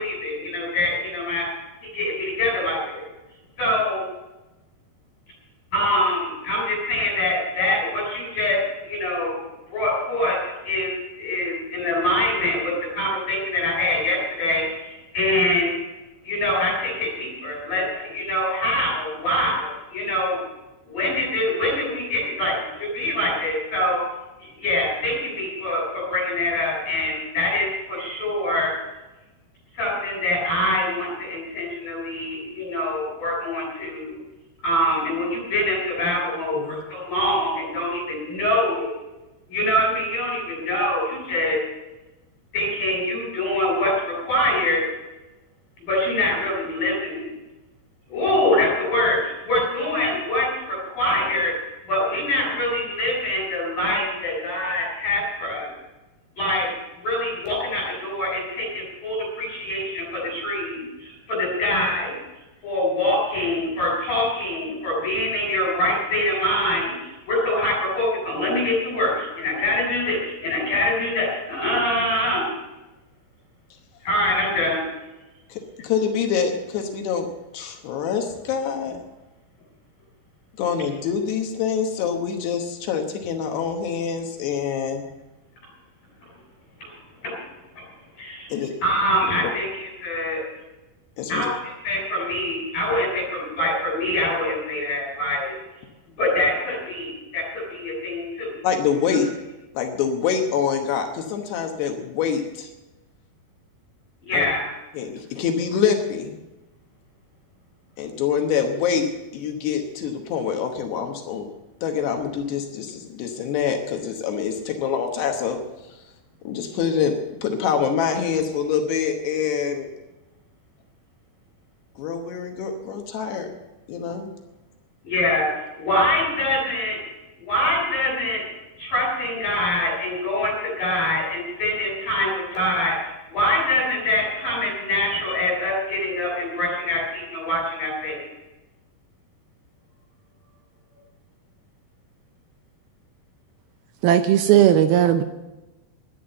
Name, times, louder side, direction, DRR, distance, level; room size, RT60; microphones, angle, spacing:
voice 1, 0.0-1.5 1.8-3.0 3.6-4.0 5.7-8.6 8.8-9.4 9.7-10.4 10.6-10.9 11.2-15.7 16.2-20.4 20.9-24.0 24.6-28.7 29.7-34.2 34.6-38.9 39.5-41.6 42.5-44.8 45.9-47.3 48.1-51.5 51.9-55.7 56.4-56.7 57.0-62.2 62.6-72.5 74.1-74.8 86.8-86.9 87.2-87.3 88.2-88.6 88.8-90.4 91.3-95.5 96.2-98.6 104.2-104.6 125.0-125.5 125.8-127.0 127.4-128.4 128.8-138.2, left 1 dB, 55° left, -1 dB, 8.9 m, -24 dB
voice 2, 75.5-77.3 77.5-79.0 80.6-85.0 88.5-88.7 91.2-91.4 98.6-99.3 99.7-102.7 104.3-104.5 104.9-106.4 108.0-109.1 109.3-111.5 111.8-115.6 115.9-116.0 116.4-119.9 122.0-123.5 123.9-124.3, left 7 dB, 85° left, 4 dB, 3.3 m, -25 dB
voice 3, 144.0-145.2, right 11 dB, 80° right, 9 dB, 2.4 m, -16 dB
12.5 x 11.0 x 7.8 m, 1.0 s
omnidirectional pair, 4.7 m